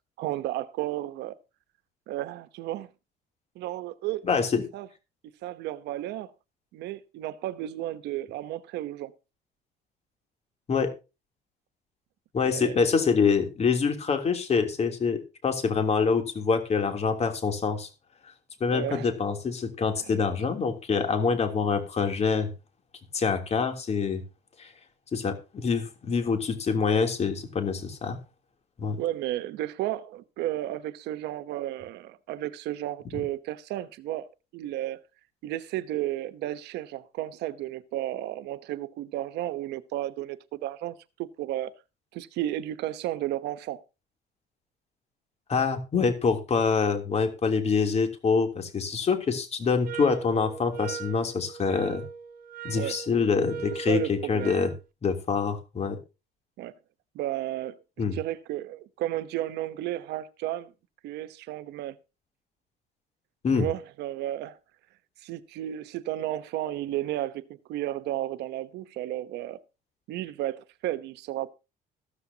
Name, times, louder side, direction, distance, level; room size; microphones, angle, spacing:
voice 1, 0.2-1.4 2.1-2.9 3.5-4.5 4.7-4.9 5.4-6.3 6.7-9.1 12.5-12.9 18.7-19.1 20.0-20.2 29.0-34.3 34.5-35.0 35.4-41.7 42.1-43.8 52.7-53.0 53.9-54.7 56.6-56.7 57.1-57.8 58.1-60.7 61.0-62.0 63.5-64.6 65.2-67.4 67.7-69.6 70.1-71.5, right 14 dB, 85° right, 1.0 m, -33 dB
voice 2, 4.2-4.6 10.7-10.9 12.3-17.9 18.6-22.5 23.1-24.2 24.6-24.7 25.1-28.2 28.8-29.0 33.1-33.2 45.5-52.0 52.6-54.7 55.0-56.0 58.0-58.2 63.4-63.7, left 5 dB, 40° left, 3.1 m, -25 dB
sound 1, 49.8-54.8, right 6 dB, 60° right, 1.2 m, -39 dB
14.0 x 13.5 x 2.8 m
cardioid pair, 110°, 17 cm